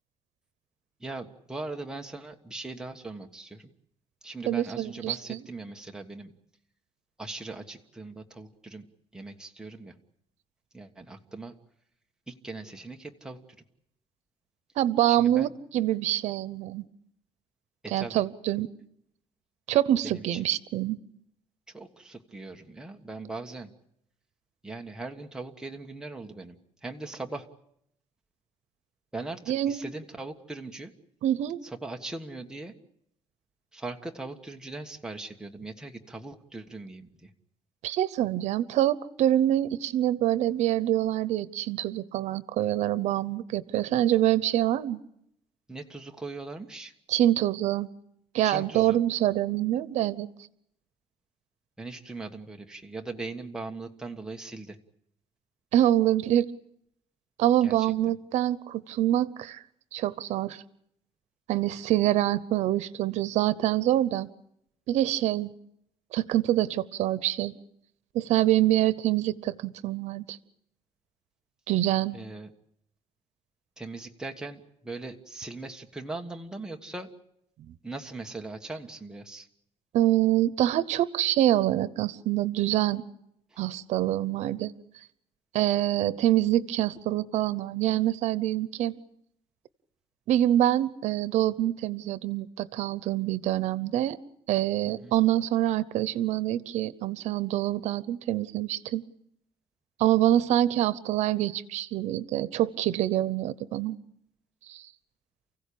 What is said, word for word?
Ya bu arada ben sana bir şey daha sormak istiyorum. Şimdi Tabii ben az önce sorabilirsin. bahsettim ya, mesela benim aşırı acıktığımda tavuk dürüm yemek istiyorum ya. Yani aklıma ilk gelen seçenek hep tavuk dürüm. Ha, Şimdi ben bağımlılık gibi bir şey mi? e Yani tabii tavuk dürüm. Çok mu benim sık için yemiştin? çok sık yiyorum ya. Ben bazen yani her gün tavuk yediğim günler oldu benim. Hem de sabah. Ben artık Yani istediğim tavuk dürümcü hı hı. sabah açılmıyor diye farklı tavuk dürümcüden sipariş ediyordum. Yeter ki tavuk dürüm yiyeyim diye. Bir şey soracağım. Tavuk dürümün içine böyle bir yer diyorlar ya, Çin tuzu falan koyuyorlar, bağımlılık yapıyor. Sence böyle bir şey var mı? Ne tuzu koyuyorlarmış? Çin tuzu. Çin Ya doğru tuzu. mu söylüyorum bilmiyorum da evet. Ben hiç duymadım böyle bir şey. Ya da beynim bağımlılıktan dolayı sildi. Olabilir. Ama Gerçekten. bağımlılıktan kurtulmak çok zor. Hani sigara, alkol, uyuşturucu zaten zor da. Bir de şey, takıntı da çok zor bir şey. Mesela benim bir ara temizlik takıntım vardı. Düzen. Ee, temizlik derken böyle silme süpürme anlamında mı, yoksa nasıl, mesela açar mısın biraz? Ee, Daha çok şey olarak aslında düzen hastalığım vardı. Ee, temizlik hastalığı falan var. Yani mesela diyelim ki bir gün ben e, dolabımı temizliyordum yurtta kaldığım bir dönemde. Ee, Hı hı. Ondan sonra arkadaşım bana dedi ki ama sen dolabı daha dün temizlemiştin. Ama bana sanki haftalar geçmiş gibiydi. Çok kirli görünüyordu bana.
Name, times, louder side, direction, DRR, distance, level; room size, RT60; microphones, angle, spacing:
voice 1, 1.0-3.7 4.2-6.3 7.2-8.8 9.1-10.0 10.7-11.5 12.3-13.4 15.1-15.5 17.8-18.2 20.1-20.4 21.7-23.7 24.6-26.6 26.8-27.5 29.1-30.9 31.6-32.7 33.7-37.3 45.7-46.9 48.4-49.0 51.8-54.8 57.6-58.1 72.1-72.5 73.8-77.1 77.8-79.5 83.5-83.6 95.0-95.1, right 3 dB, 5° right, 2 dB, 1.5 m, -40 dB
voice 2, 4.5-5.4 14.8-16.8 17.9-18.7 19.7-21.0 29.5-29.8 31.2-31.6 37.8-45.0 47.1-47.9 48.3-50.3 55.7-56.5 57.4-59.6 59.9-60.6 61.5-64.3 64.9-65.5 66.1-67.6 68.1-70.4 71.7-72.2 79.9-83.0 83.6-84.7 85.5-88.9 90.3-94.2 94.5-99.0 100.0-104.0 104.7-104.9, right 13 dB, 90° right, 17 dB, 0.9 m, -25 dB
29.5 x 16.0 x 8.6 m, 0.77 s
cardioid pair, 165°, 12 cm